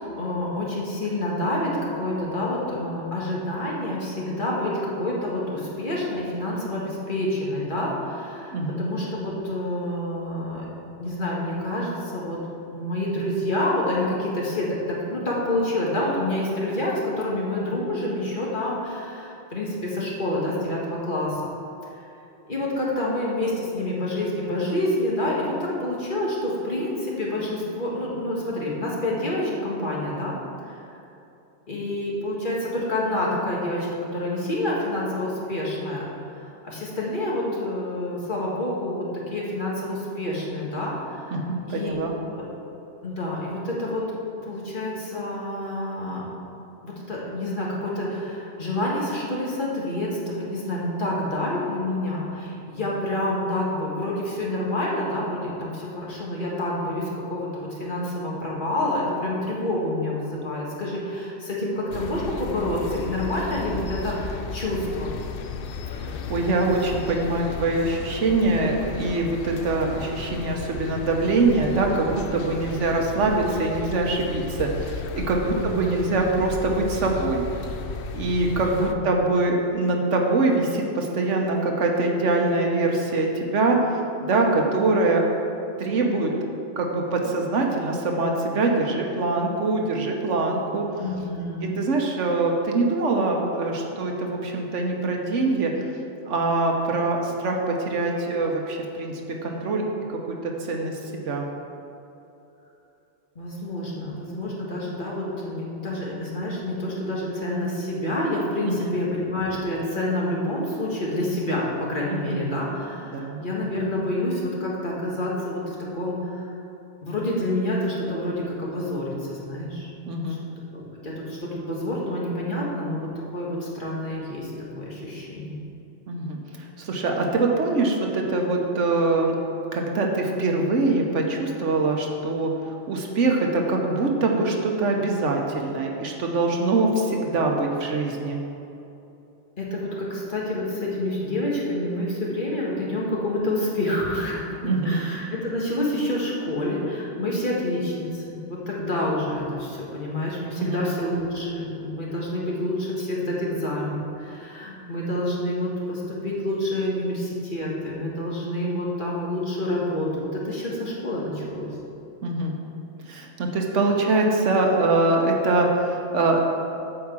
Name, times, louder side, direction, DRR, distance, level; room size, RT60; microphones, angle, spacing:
voice 1, 0.2-10.7 11.0-12.4 12.7-21.4 22.5-30.3 30.7-30.8 31.7-36.1 36.4-39.1 39.3-41.4 41.7-42.0 42.4-42.5 43.0-44.0 44.4-46.3 46.8-65.1 75.5-75.8 78.7-79.0 91.0-91.7 103.4-116.4 117.0-119.9 120.3-120.4 120.7-124.5 124.8-125.6 139.6-161.7, left 1 dB, 45° left, -4 dB, 1.8 m, -28 dB
voice 2, 8.5-8.8 41.3-42.1 66.3-77.4 78.1-83.8 84.3-85.2 85.8-86.3 86.8-90.8 91.8-95.7 96.2-99.1 99.4-101.4 108.6-108.9 112.1-112.4 113.1-113.4 120.1-120.4 126.1-126.4 126.8-129.4 129.7-132.5 132.9-138.4 144.6-145.0 150.6-150.8 162.2-162.5 163.1-166.4, right 2 dB, 90° right, 1 dB, 1.4 m, -23 dB
sound 1, 61.9-78.9, left 4 dB, 60° left, 0.7 m, -34 dB
8.5 x 4.9 x 7.3 m, 2.8 s
omnidirectional pair, 1.2 m